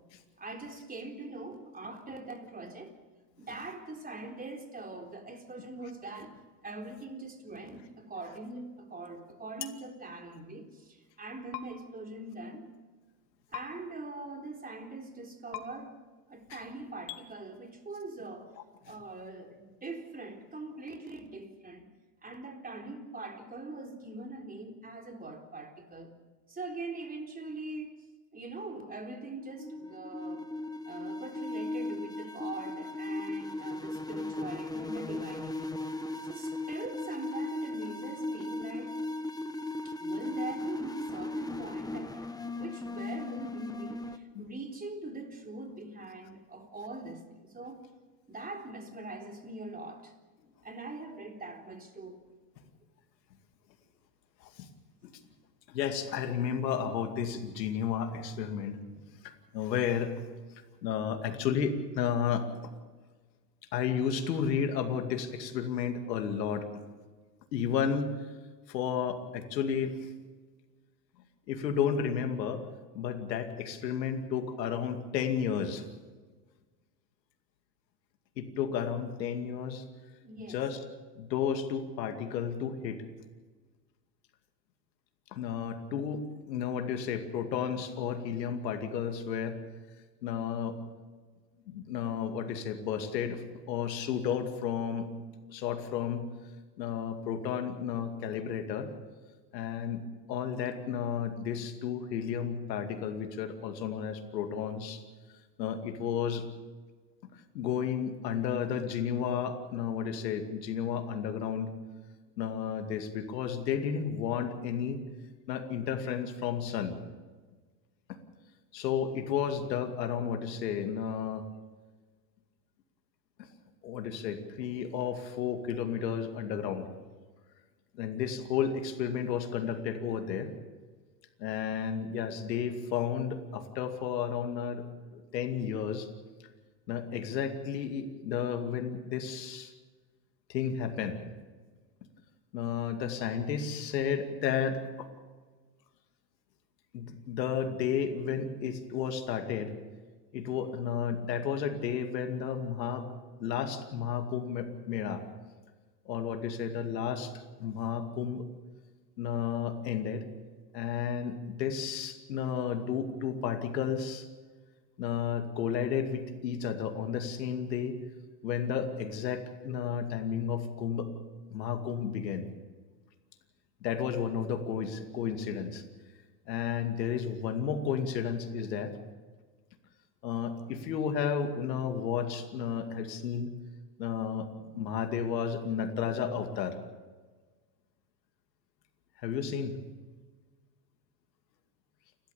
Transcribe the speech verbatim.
I just came to know after that project that the scientist, uh, the explosion was done, everything just went according, accord, according to the plan only, and then the explosion done, and uh, the scientists discovered a tiny particle which was uh, uh, different, completely different, and the tiny particle was given a name as a God particle. So again, eventually, you know, everything just uh, uh, got related with the God and uh, the spirituality, the divinity. So still, sometimes it amazes me that will there be certain point at which where will we be reaching to the truth behind of all these things? So that mesmerizes me a lot, and I have read that much too. Yes, I remember about this Geneva experiment uh, where uh, actually uh, I used to read about this experiment a lot. Even for actually, if you don't remember, but that experiment took around ten years. It took around ten years Yes. just those two particles to hit. Uh, two, you know what you say, protons or helium particles were uh, uh, what you say bursted or shoot out from shot from uh, proton uh, calibrator, and all that uh, these two helium particles which were also known as protons, uh, it was going under the Geneva, no, what do you say, Geneva underground. No, this because they didn't want any no, interference from sun. So it was dug around what to say, no, what do you say, three or four kilometers underground. And this whole experiment was conducted over there. And yes, they found after for around uh, ten years, now exactly the when this thing happened. Uh, the scientists said that the day when it was started, it was uh, that was a day when the Maha, last Mahakumbh Me- Mela, or what you say, the last Mahakumbh uh, ended, and this uh, two two particles uh, collided with each other on the same day when the exact uh, timing of Kumbh Mahakumbh began. That was one of the co- coincidence, and there is one more coincidence is that uh, if you have you know, watched uh, have seen uh, Mahadeva's Nataraja avatar, have you seen?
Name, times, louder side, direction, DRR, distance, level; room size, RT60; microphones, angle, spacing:
voice 1, 0.4-3.0 3.4-6.4 6.6-12.7 13.5-16.0 16.3-18.5 18.9-21.9 22.2-26.1 26.5-30.5 30.9-35.8 36.2-39.0 39.8-42.3 42.6-47.9 48.3-50.1 50.6-52.2 80.2-80.6, right 2 dB, 15° right, 3 dB, 4.0 m, -42 dB
sound 1, 11.5-11.7 13.5-13.7 15.5-15.6 17.1-17.2, left 14 dB, 55° left, 2.6 m, -39 dB
sound 2, 29.4-44.2, left 2 dB, 10° left, 1.5 m, -37 dB
voice 2, 55.7-58.8 59.2-60.2 60.8-62.7 63.7-66.8 67.5-68.1 68.7-70.1 71.5-72.6 72.9-75.9 78.4-79.9 80.5-80.8 81.2-83.0 85.3-89.6 90.2-90.8 91.7-95.1 95.5-96.2 96.8-98.9 99.5-100.0 100.3-105.0 105.6-106.4 107.3-111.7 112.4-115.1 115.5-117.0 118.1-118.2 118.7-121.4 123.4-123.5 123.8-126.9 127.9-130.5 131.4-134.9 135.1-136.1 136.9-139.7 140.5-141.2 142.5-145.1 146.9-149.7 150.3-153.1 153.4-155.2 156.1-157.3 157.6-158.4 159.2-160.2 160.7-164.3 165.0-168.0 168.4-171.1 171.5-172.5 173.8-175.8 176.5-178.9 180.2-183.5 184.0-186.8 189.2-189.8, left 7 dB, 80° left, 6 dB, 2.5 m, -32 dB
30.0 x 13.0 x 7.0 m, 1.4 s
hypercardioid pair, 95°, 49 cm